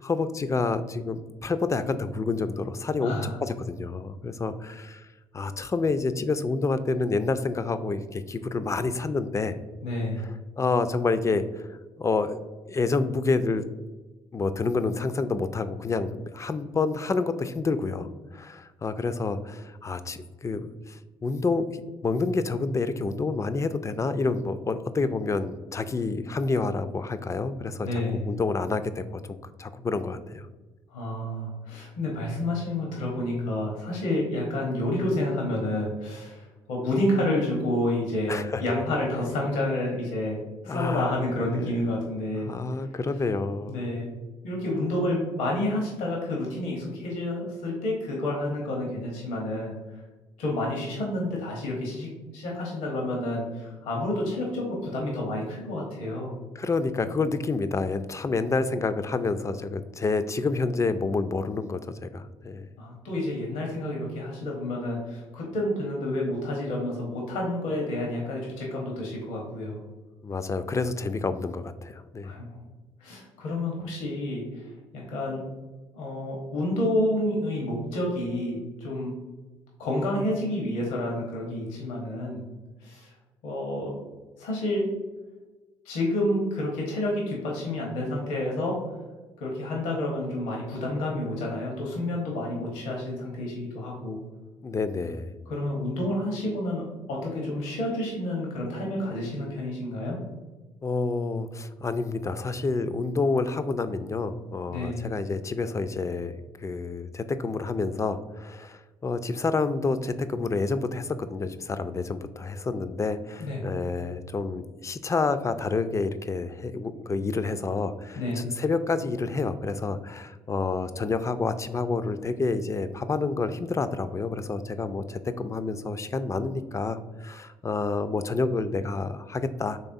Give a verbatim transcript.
허벅지가 지금 팔보다 약간 더 굵은 정도로 살이 엄청 아. 빠졌거든요. 그래서 아 처음에 이제 집에서 운동할 때는 옛날 생각하고 이렇게 기구를 많이 샀는데 네. 어 정말 이게 어 예전 무게를 뭐 드는 거는 상상도 못 하고 그냥 한 번 하는 것도 힘들고요. 아 그래서 아 지 그 '운동 먹는 게 적은데 이렇게 운동을 많이 해도 되나?' 이런 뭐 어 어떻게 보면 자기 합리화라고 할까요? 그래서 자꾸 네. 운동을 안 하게 되고 좀 그 자꾸 그런 것 같네요. 아. 근데 말씀하시는 거 들어보니까 사실 약간 요리로 생각하면은 어 무닝카를 주고 이제 양파를 다섯 상장을 이제 썰어라 아 하는 그런 네. 느낌인 것 같은데 아 그러네요. 네. 이렇게 운동을 많이 하시다가 그 루틴에 익숙해졌을 때 그걸 하는 거는 괜찮지만은 좀 많이 쉬셨는데 다시 이렇게 시직 시작하신다 그러면은 아무래도 체력적으로 부담이 더 많이 클 것 같아요. 그러니까 그걸 느낍니다. 예 참 옛날 생각을 하면서 저 그 제 지금 현재의 몸을 모르는 거죠 제가. 네. 아 또 이제 옛날 생각을 이렇게 하시다 보면은 '그때는 됐는데 왜 못하지?' 이러면서 못한 거에 대한 약간의 죄책감도 드실 것 같고요. 맞아요. 그래서 재미가 없는 것 같아요. 네. 아이고. 그러면 혹시 약간 어 운동의 목적이 좀 건강해지기 위해서라는 그런 게 있지만은 어 사실 지금 그렇게 체력이 뒷받침이 안 된 상태에서 그렇게 한다 그러면 좀 많이 부담감이 오잖아요. 또 숙면도 많이 못 취하신 상태이시기도 하고. 네네. 그러면 운동을 하시고는 어떻게 좀 쉬어 주시는 그런 타임을 가지시는 편이신가요? 어 아닙니다. 사실 운동을 하고 나면요. 어 네. 제가 이제 집에서 이제 그 재택근무를 하면서 어 집사람도 재택근무를 예전부터 했었거든요. 집사람은 예전부터 했었는데 네. 에 좀 시차가 다르게 이렇게 해 우 그 일을 해서 네. 저 새벽까지 일을 해요. 그래서 어 저녁하고 아침하고를 되게 이제 밥하는 걸 힘들어하더라고요. 그래서 제가 뭐 재택근무하면서 시간 많으니까 어 뭐 "저녁을 내가 하겠다."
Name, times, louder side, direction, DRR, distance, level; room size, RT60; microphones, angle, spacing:
voice 1, 0.0-5.1 5.3-9.6 10.6-11.7 12.0-12.4 12.7-13.6 14.3-21.6 22.0-30.5 38.3-38.6 40.7-41.9 42.4-43.8 56.6-62.7 70.2-72.4 94.6-95.3 100.8-106.3 106.6-129.8, left 3 dB, 25° left, 11 dB, 0.3 m, -28 dB
voice 2, 3.0-3.4 9.8-10.3 27.8-28.2 30.9-40.4 40.6-42.5 43.7-44.1 44.4-49.7 50.4-52.1 52.3-56.3 62.8-69.8 72.2-72.5 73.0-75.4 75.9-79.1 79.8-82.4 82.8-83.1 83.4-83.9 84.4-84.8 85.8-88.7 89.4-94.2 95.5-100.2 104.7-105.1 113.4-113.6 118.1-118.5, left 1 dB, 80° left, -2 dB, 0.9 m, -29 dB
4.2 x 3.3 x 2.6 m, 1.2 s
hypercardioid pair, 50°, 12 cm